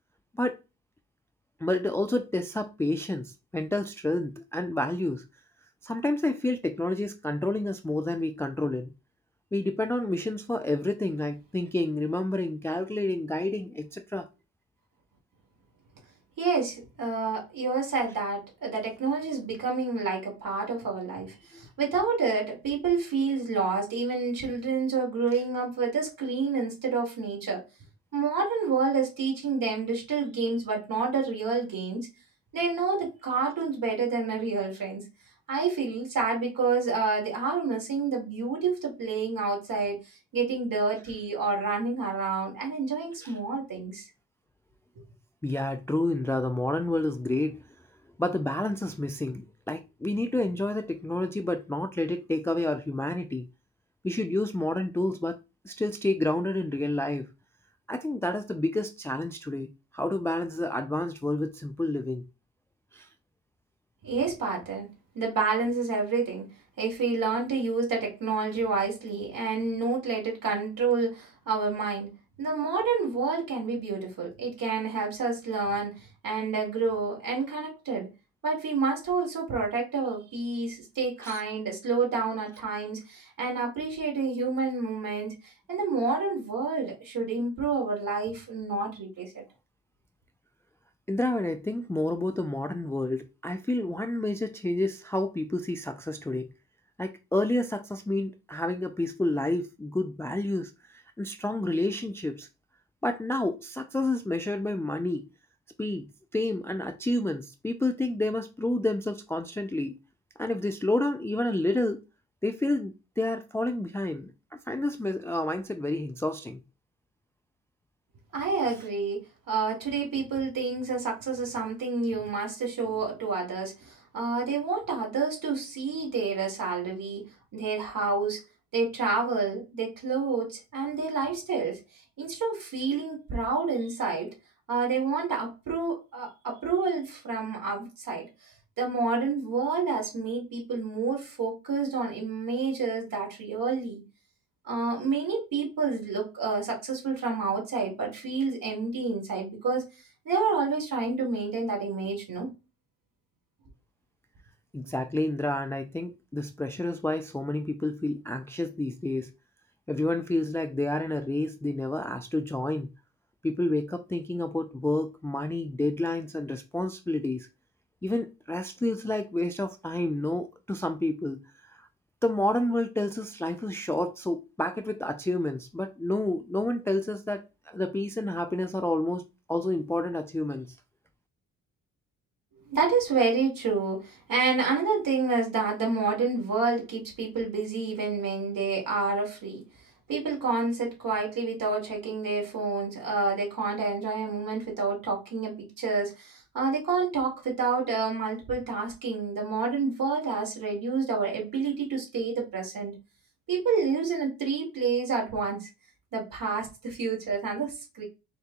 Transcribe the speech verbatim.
but but it also tests our patience, mental strength, and values. Sometimes I feel technology is controlling us more than we control it. We depend on machines for everything like thinking, remembering, calculating, guiding, et cetera. Yes, uh, you said that the technology is becoming like a part of our life. Without it, people feel lost. Even children are growing up with a screen instead of nature. Modern world is teaching them digital games, but not the real games. They know the cartoons better than the real friends. I feel sad because uh, they are missing the beauty of the playing outside, getting dirty, or running around and enjoying small things. Yeah, true, Indra. The modern world is great, but the balance is missing. Like, we need to enjoy the technology but not let it take away our humanity. We should use modern tools but still stay grounded in real life. I think that is the biggest challenge today, how to balance the advanced world with simple living. Yes, Patan. The balance is everything. If we learn to use the technology wisely and not let it control our mind, the modern world can be beautiful. It can help us learn and uh, grow and connected. But we must also protect our peace, stay kind, slow down at times, and appreciate the human moments. And the modern world should improve our life, not replace it. Indra, when I think more about the modern world, I feel one major change is how people see success today. Like earlier, success meant having a peaceful life, good values, and strong relationships. But now, success is measured by money, speed, fame, and achievements. People think they must prove themselves constantly, and if they slow down even a little, they feel they are falling behind. I find this mis- uh, mindset very exhausting. I agree. Uh, today, people think uh, success is something you must show to others. Uh, they want others to see their uh, salary, their house, their travel, their clothes, and their lifestyles. Instead of feeling proud inside, uh, they want appro- uh, approval from outside. The modern world has made people more focused on images that really uh, many people look uh, successful from outside but feels empty inside because they are always trying to maintain that image, no? Exactly, Indra, and I think this pressure is why so many people feel anxious these days. Everyone feels like they are in a race they never asked to join. People wake up thinking about work, money, deadlines, and responsibilities. Even rest feels like waste of time, no, to some people. The modern world tells us life is short, so back it with achievements. But no, no one tells us that the peace and happiness are almost also important achievements. That is very true. And another thing is that the modern world keeps people busy even when they are free. People can't sit quietly without checking their phones. Uh, they can't enjoy a moment without talking a pictures. Uh, they can't talk without uh, multiple tasking. The modern world has reduced our ability to stay the present. People live in a three places at once: the past, the future, and the screen.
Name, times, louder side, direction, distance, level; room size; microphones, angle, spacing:
voice 1, 1.6-5.2 5.8-8.9 9.5-14.3 21.5-21.6 43.2-43.3 45.4-47.6 48.2-53.5 54.0-55.4 55.6-57.3 57.9-62.3 62.9-63.1 81.2-81.4 91.1-96.5 97.0-102.5 103.0-105.3 105.8-110.0 110.4-112.0 112.4-116.6 154.7-159.3 159.9-162.9 163.4-167.5 168.0-171.9 172.2-177.4 177.7-180.8, left 2 dB, 5° left, 0.3 m, -29 dB
voice 2, 16.4-27.6 28.1-32.1 32.5-35.1 35.5-44.1 64.0-66.5 66.8-72.1 72.4-78.1 78.4-89.4 118.3-119.2 119.5-128.4 128.7-131.8 132.2-134.3 134.7-138.5 138.8-144.0 144.6-149.9 150.3-152.5 182.7-189.6 190.1-203.0 203.5-205.7 206.1-208.0, right 4 dB, 60° right, 2.4 m, -29 dB
6.7 x 2.7 x 2.3 m
hypercardioid pair, 55°, 38 cm